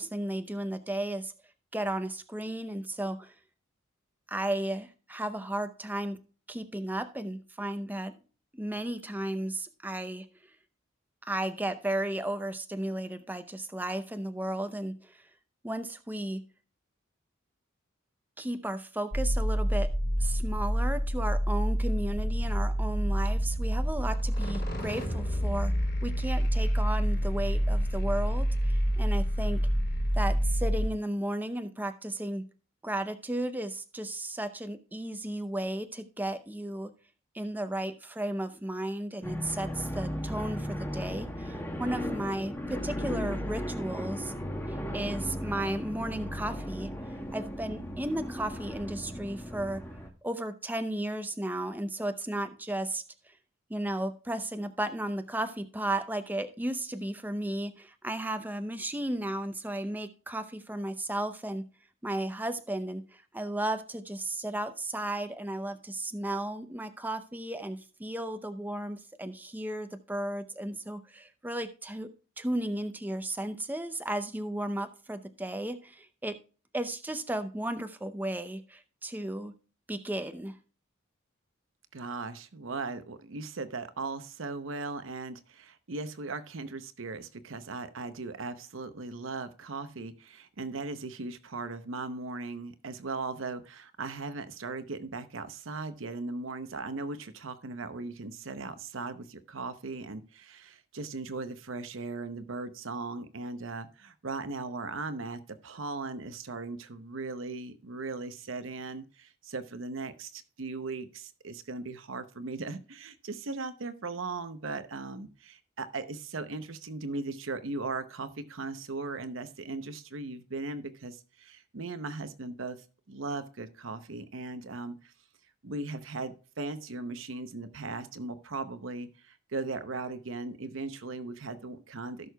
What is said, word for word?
thing they do in the day is get on a screen. And so I have a hard time keeping up and find that many times I I get very overstimulated by just life in the world. And once we keep our focus a little bit smaller to our own community and our own lives, we have a lot to be grateful for. We can't take on the weight of the world. And I think that sitting in the morning and practicing gratitude is just such an easy way to get you in the right frame of mind, and it sets the tone for the day. One of my particular rituals is my morning coffee. I've been in the coffee industry for over ten years now, and so it's not just, you know, pressing a button on the coffee pot like it used to be for me. I have a machine now, and so I make coffee for myself and my husband, and I love to just sit outside and I love to smell my coffee and feel the warmth and hear the birds. And so really tu- tuning into your senses as you warm up for the day, it it's just a wonderful way to begin. Gosh, what you said that all so well. And yes, we are kindred spirits because I, I do absolutely love coffee. And that is a huge part of my morning as well. Although I haven't started getting back outside yet in the mornings. I know what you're talking about, where you can sit outside with your coffee and just enjoy the fresh air and the bird song. And uh, right now where I'm at, the pollen is starting to really, really set in. So for the next few weeks, it's going to be hard for me to, to sit out there for long. But um, uh, it's so interesting to me that you're, you are a coffee connoisseur, and that's the industry you've been in, because me and my husband both love good coffee. And um, we have had fancier machines in the past, and we'll probably go that route again. Eventually, we've had the kind that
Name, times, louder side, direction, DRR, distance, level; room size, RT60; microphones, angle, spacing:
voice 1, 0.0-1.3 1.7-3.3 4.3-6.2 6.5-8.1 8.5-10.3 11.2-15.3 15.6-16.4 18.4-19.9 20.2-25.7 26.0-29.6 30.1-32.5 32.8-36.9 37.3-44.3 44.7-49.8 50.2-53.3 53.7-61.7 62.0-72.1 72.4-76.4 76.7-79.5 79.9-80.6, right 1 dB, 10° right, 9 dB, 0.6 m, -34 dB
sound 1, 19.1-30.9, equal, 45° left, 4.1 m, -27 dB
sound 2, 39.2-50.1, equal, 10° left, 1.1 m, -36 dB
voice 2, 81.9-122.8 123.1-125.1 125.6-132.3, right 3 dB, 70° right, 11 dB, 0.8 m, -38 dB
17.0 x 6.3 x 2.3 m, 0.37 s
head